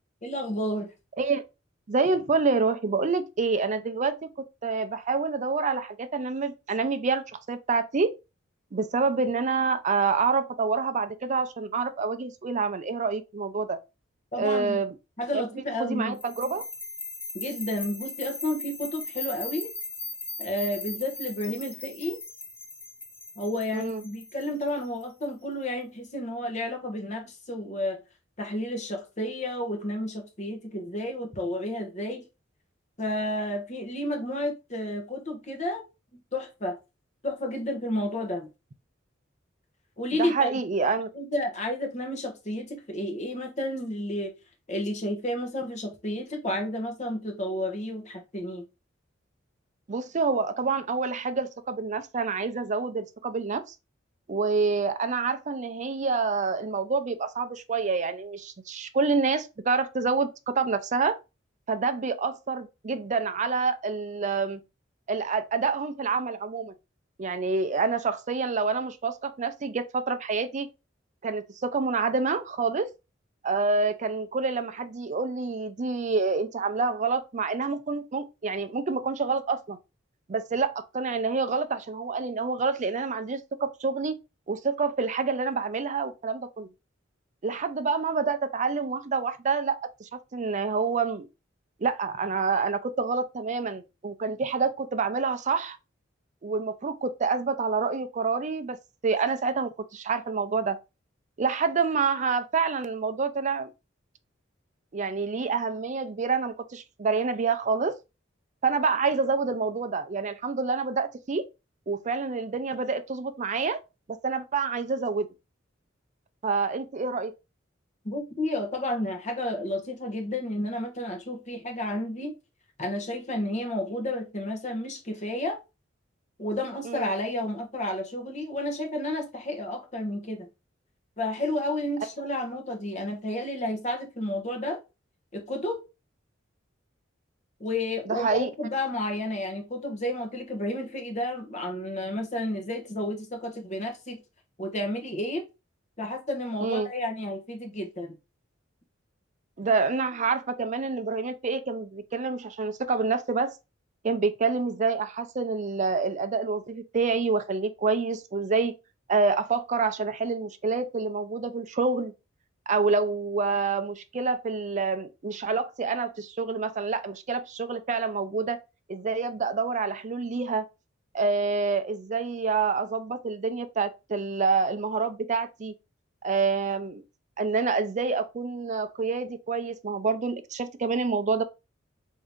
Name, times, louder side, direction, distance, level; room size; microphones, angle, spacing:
voice 1, 0.2-0.9 14.3-14.8 15.2-16.2 17.3-19.7 20.4-22.2 23.4-28.0 28.4-32.2 33.0-35.9 36.3-36.8 37.2-38.5 40.0-40.6 41.1-44.3 44.7-48.6 118.0-122.3 122.8-125.6 126.4-130.5 131.2-134.8 135.3-135.8 137.6-144.2 144.6-145.4 146.0-148.2, left 1 dB, 40° left, 1.0 m, -31 dB
voice 2, 1.9-4.3 4.6-8.1 8.7-13.8 14.4-14.9 15.3-15.4 15.8-16.6 23.7-24.0 40.2-41.1 49.9-53.6 54.3-60.3 60.5-61.2 61.7-64.6 65.1-66.7 67.2-70.7 71.2-72.9 73.4-79.8 80.3-84.2 84.5-86.7 87.4-91.3 91.8-95.8 96.4-98.8 99.0-100.8 101.4-103.7 104.9-107.9 108.6-111.4 111.9-113.8 114.2-115.3 116.4-117.3 126.9-127.1 138.1-138.5 146.6-146.9 149.6-153.5 154.0-158.7 159.1-162.1 162.7-168.6 168.9-170.6 171.1-175.7 176.2-177.0 177.4-181.4, right 4 dB, 40° right, 0.4 m, -27 dB
sound 1, 16.2-25.2, left 3 dB, 10° left, 1.2 m, -38 dB
3.7 x 2.7 x 3.4 m
head